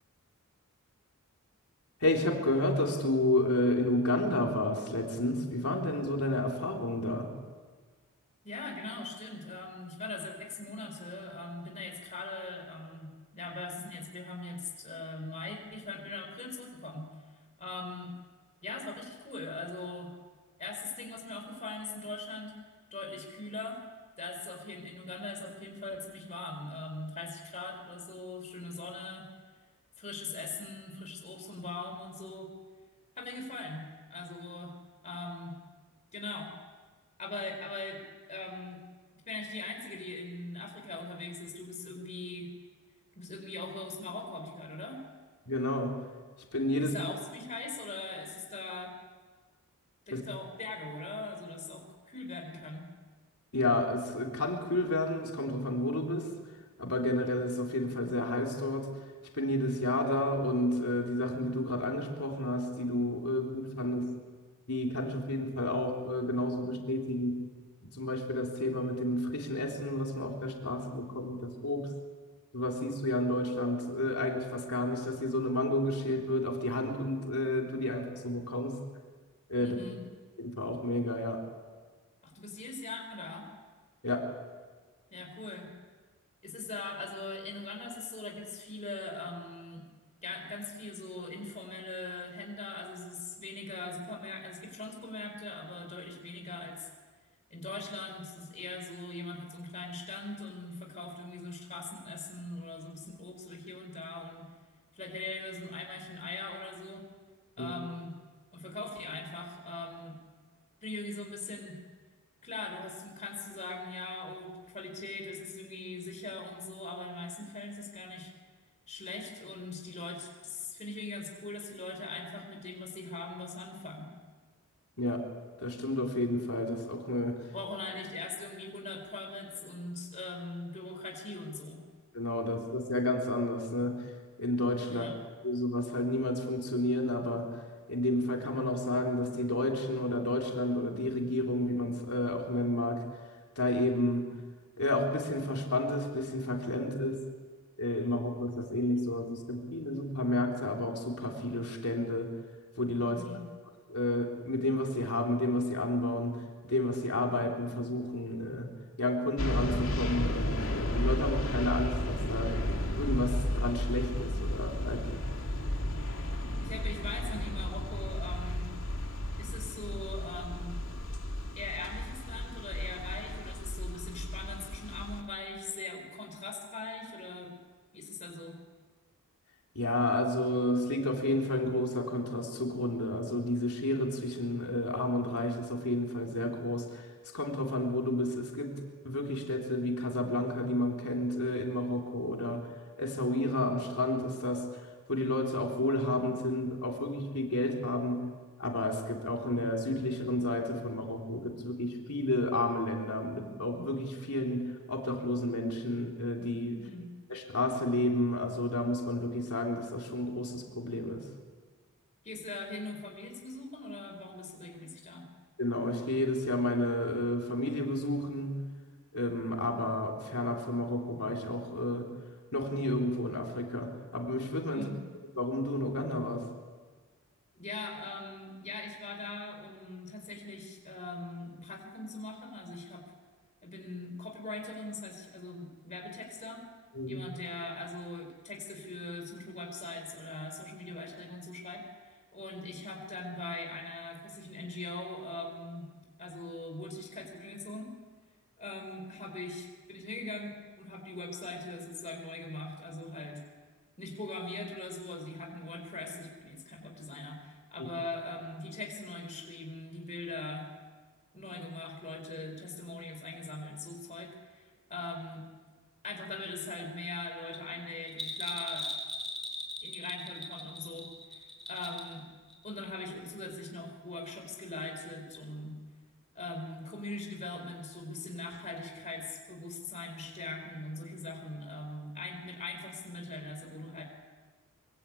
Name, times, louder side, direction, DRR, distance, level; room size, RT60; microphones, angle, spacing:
voice 1, 2.0-7.3 45.5-45.9 46.5-46.9 50.1-50.2 53.5-56.3 56.8-58.9 59.3-64.1 64.7-67.4 67.9-71.9 72.5-78.8 79.5-79.8 80.4-81.4 84.0-84.3 107.6-107.7 125.0-125.2 125.6-127.4 132.1-134.0 134.4-135.1 135.4-137.5 137.9-143.0 143.6-144.3 144.8-147.2 147.8-152.3 152.8-153.2 153.9-156.4 156.6-158.7 159.0-162.5 163.0-165.2 179.7-198.2 198.6-206.8 207.3-211.3 215.6-218.6 219.1-222.1 222.5-224.9 225.4-226.5 236.9-237.2, left 1 dB, 90° left, 0 dB, 3.7 m, -31 dB
voice 2, 8.4-17.1 17.6-18.1 18.6-20.1 20.6-22.5 22.9-23.8 24.2-29.3 30.0-32.5 33.2-34.8 35.0-35.6 36.1-36.5 37.2-38.0 38.3-38.8 39.3-42.5 43.1-45.0 46.8-48.9 50.1-52.9 79.6-80.0 82.2-83.5 85.1-85.7 86.4-89.8 90.2-96.9 97.5-104.5 104.9-107.0 107.6-108.2 108.5-110.2 110.8-111.8 112.4-118.3 118.9-124.1 127.5-131.8 134.9-135.1 153.1-153.5 166.6-168.8 169.4-170.8 171.6-177.5 177.9-178.6 206.7-207.1 212.2-215.3 224.7-225.0 227.5-233.0 233.6-236.6 237.1-245.9 246.2-247.9 248.6-253.4 254.0-260.7 261.3-265.4 266.0-268.9 269.8-272.2 272.6-275.8 276.3-284.0, left 3 dB, 30° left, 2 dB, 4.8 m, -41 dB
sound 1, 159.4-175.2, left 1 dB, 65° left, 2.5 m, -33 dB
Bell, 268.1-272.2 272.5-272.6, left 1 dB, ahead, 3.8 m, -39 dB
25.0 x 23.0 x 8.7 m, 1.4 s
head